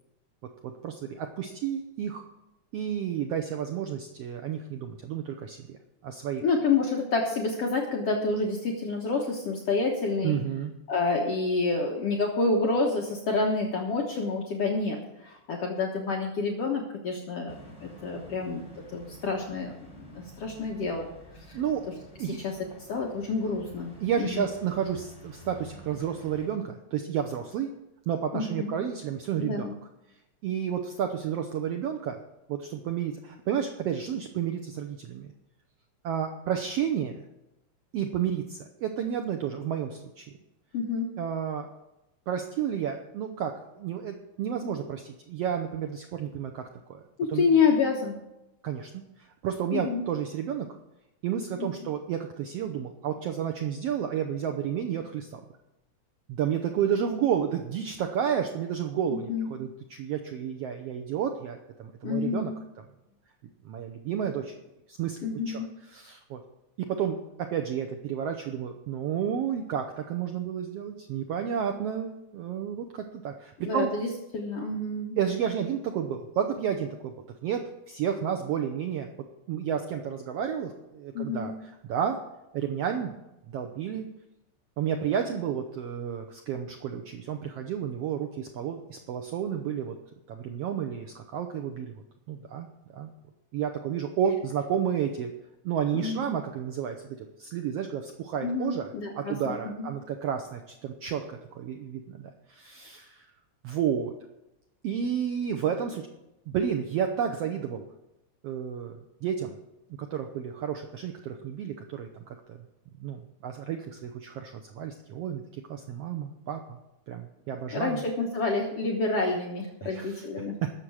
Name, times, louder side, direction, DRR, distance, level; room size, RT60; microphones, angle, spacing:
voice 1, 0.6-2.2 2.7-5.8 6.0-6.4 10.2-10.7 21.5-21.8 22.2-22.4 24.0-27.7 28.1-29.7 30.4-32.2 32.5-35.3 36.0-37.3 37.9-40.3 41.2-41.7 42.3-46.6 46.9-47.0 47.3-47.5 48.6-50.7 51.2-55.4 56.3-62.5 63.7-64.6 64.9-65.2 65.5-66.4 66.8-73.9 75.2-77.2 77.4-79.1 79.5-81.5 81.9-82.2 82.5-83.1 83.5-84.1 84.8-90.0 90.3-93.1 93.5-95.3 95.6-98.9 99.2-103.3 103.6-104.1 104.8-106.1 106.5-107.9 108.4-109.6 110.0-112.6 113.0-116.8 117.1-118.0 119.8-120.7, right 8 dB, 70° right, 5 dB, 1.7 m, -31 dB
voice 2, 6.4-10.4 10.9-21.1 21.4-21.6 22.4-22.6 22.9-24.4 28.3-28.7 29.4-29.7 40.7-41.1 47.2-48.2 49.7-50.0 59.1-59.5 62.0-62.5 65.2-65.7 73.7-74.1 74.3-75.2 81.1-81.5 95.9-96.3 98.4-99.9 117.7-120.6, left 4 dB, 60° left, -1 dB, 2.2 m, -28 dB
sound 1, 17.5-26.5, right 1 dB, ahead, 3.9 m, -50 dB
19.0 x 7.5 x 4.8 m, 0.92 s
omnidirectional pair, 3.3 m